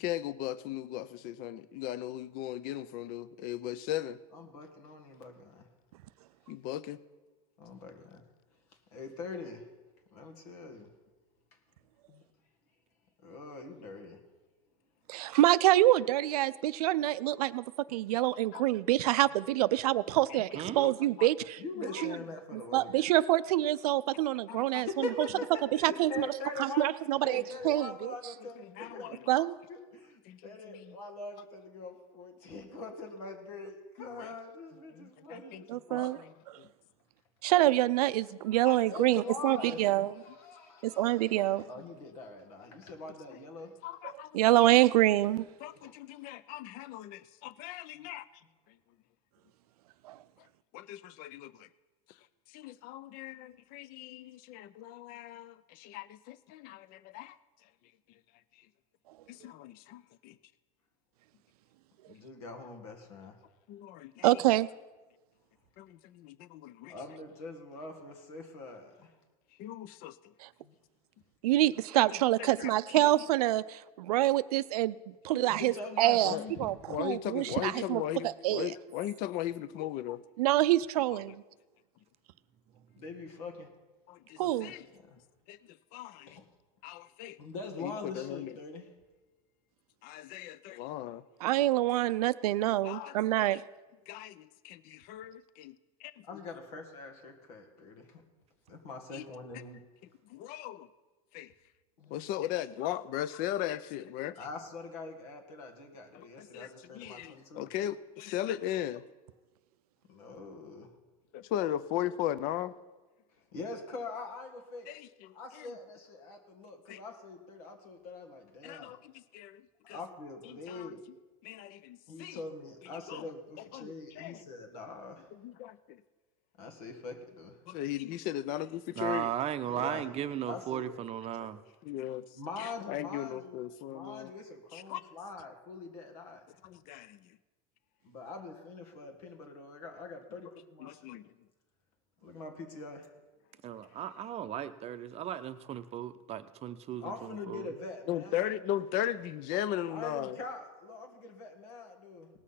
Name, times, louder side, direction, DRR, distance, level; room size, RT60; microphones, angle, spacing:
voice 1, 0.0-4.2 6.5-7.0 18.1-18.2 18.5-18.6 20.3-20.4 20.7-20.9 21.2-21.3 21.8-22.1 24.5-24.8 27.3-27.4 28.6-29.3 30.3-30.9 34.0-34.3 35.0-35.6 35.9-36.0 36.6-36.7 38.6-38.8 43.8-44.7 45.6-48.2 50.7-51.7 52.5-57.4 59.3-60.4 63.7-64.4 65.8-66.9 69.6-70.2 72.4-73.1 75.3-75.5 76.2-76.5 76.9-80.2 84.1-84.8 85.5-85.6 85.9-86.4 86.8-87.4 87.8-88.5 90.0-91.2 92.8-93.6 94.1-95.8 96.0-96.2 99.1-99.2 100.3-100.9 101.3-101.5 102.1-104.4 106.1-106.7 106.9-109.0 111.3-112.7 114.9-115.7 116.9-117.0 118.6-120.0 120.7-120.9 121.4-122.4 123.1-123.2 123.7-124.5 125.4-126.0 127.7-129.3 131.8-132.2 132.6-134.3 134.7-135.0 136.6-137.3 140.8-141.3 148.1-150.4, left 12 dB, 50° left, 17 dB, 0.5 m, -38 dB
voice 2, 4.3-5.7 7.6-8.2 8.7-9.7 10.1-10.9 12.1-12.2 13.2-14.2 21.6-23.1 24.8-36.1 38.4-40.0 40.2-43.7 45.8-45.9 48.0-48.1 62.1-63.4 66.9-69.2 70.6-70.7 75.5-76.7 83.0-83.7 84.4-85.2 86.3-86.4 87.4-88.9 94.9-95.0 96.2-98.2 98.7-99.8 102.0-102.3 104.3-107.7 110.1-111.0 113.5-114.9 115.3-118.9 119.9-121.0 122.1-125.3 126.6-127.6 129.6-130.1 130.5-130.9 131.4-131.5 132.3-133.6 133.9-136.4 138.0-141.1 142.2-143.1 147.0-148.5 149.9-152.3, left 3 dB, 80° left, 4 dB, 2.1 m, -43 dB
voice 3, 15.1-20.5 20.8-21.6 21.9-22.2 22.5-25.1 25.7-26.3 26.6-28.1 29.3-29.5 35.7-36.2 37.4-40.1 40.8-41.6 44.3-45.5 50.0-50.2 64.2-64.7 70.4-70.5 71.4-78.7 80.4-81.4 84.4-84.7 91.4-93.6, right 15 dB, 80° right, 17 dB, 0.4 m, -26 dB
voice 4, 20.5-20.9 129.0-131.6 143.6-147.7, right 11 dB, 35° right, 11 dB, 0.6 m, -36 dB
18.5 x 6.4 x 5.7 m, 1.2 s
supercardioid pair, 115°, 19 cm